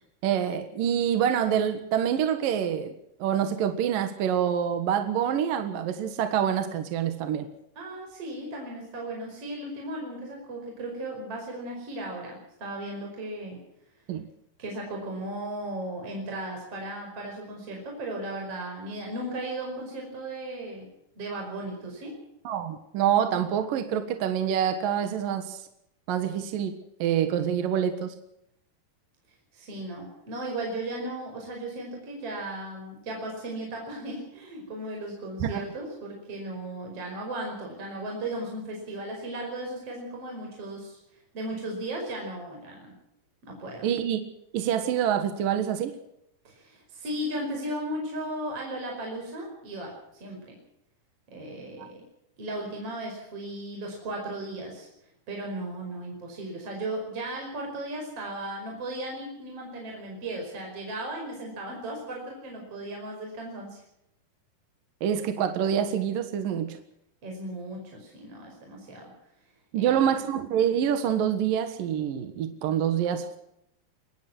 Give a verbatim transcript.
Eh, y bueno, del, también yo creo que, o no sé qué opinas, pero Bad Bunny a, a veces saca buenas canciones también. Ah, sí, también está bueno. Sí, el último álbum que sacó, que creo que va a ser una gira ahora. Estaba viendo que, Sí. que sacó como entradas para, para su concierto, pero la verdad, ni idea. Nunca he ido a un concierto de, de Bad Bunny, ¿tú sí? No, no, tampoco, y creo que también ya cada vez es más, más difícil eh, conseguir boletos. Sí, no. No, igual yo ya no, o sea, yo siento que ya, ya pasé mi etapa de, como de los conciertos, porque no, ya no aguanto, ya no aguanto, digamos, un festival así largo de esos que hacen como de muchos, de muchos días, ya no, ya no, no puedo. ¿Y, y, y si has ido a festivales así? Sí, yo antes iba mucho a Lollapalooza, iba siempre. Eh, y la última vez fui los cuatro días, pero no, no, imposible. O sea, yo ya el cuarto día estaba, no podía ni, ni mantenerme en pie. O sea, llegaba y me sentaba en todas partes porque no podía más del cansancio. Es que cuatro días seguidos es mucho. Es mucho, sí, no, es demasiado. Yo lo Eh, máximo que he ido son dos días y, y con dos días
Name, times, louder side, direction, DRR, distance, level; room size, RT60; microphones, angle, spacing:
voice 1, 0.2-2.9 3.2-7.5 14.1-14.2 22.4-25.6 26.1-28.1 35.4-35.6 43.8-44.2 44.5-46.0 51.8-51.9 65.0-66.8 69.7-73.4, right 9 dB, 65° right, 8 dB, 3.0 m, -26 dB
voice 2, 7.8-13.6 14.6-20.9 21.2-22.2 29.5-41.0 41.3-42.9 43.4-43.9 46.4-50.6 51.3-52.0 52.4-54.9 55.3-63.8 67.2-69.1 69.7-70.1, right 1 dB, 35° right, 1 dB, 6.1 m, -36 dB
23.5 x 18.5 x 6.2 m, 0.78 s
omnidirectional pair, 4.6 m